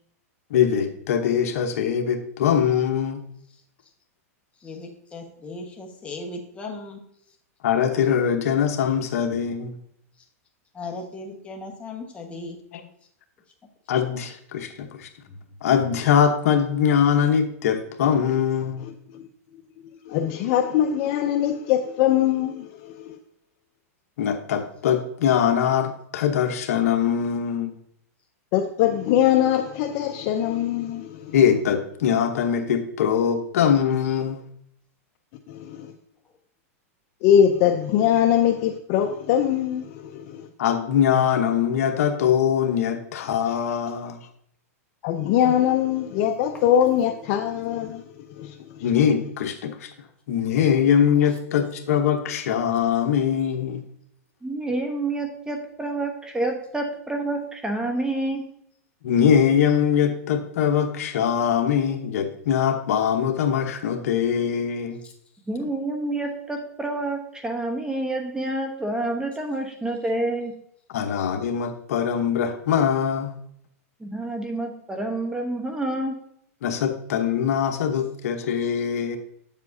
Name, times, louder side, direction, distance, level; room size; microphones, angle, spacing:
voice 1, 0.5-3.2 7.6-9.8 12.7-12.8 13.9-15.1 15.6-18.9 24.2-27.7 31.3-34.4 40.6-44.2 45.4-45.5 48.8-49.9 50.3-53.8 59.0-65.0 70.9-73.3 76.6-79.2, left 8 dB, 70° left, 1.0 m, -22 dB
voice 2, 4.6-7.0 10.7-12.6 15.3-15.4 65.0-65.1, left 2 dB, 15° left, 1.3 m, -37 dB
voice 3, 18.8-19.3 20.1-23.2 28.5-31.4 35.5-35.9 37.2-40.5 45.0-48.9, left 10 dB, 45° left, 0.5 m, -22 dB
voice 4, 54.4-58.4 65.5-70.5 74.0-76.2, right 2 dB, 10° right, 0.9 m, -28 dB
8.4 x 7.3 x 2.7 m
hypercardioid pair, 140°, 8 cm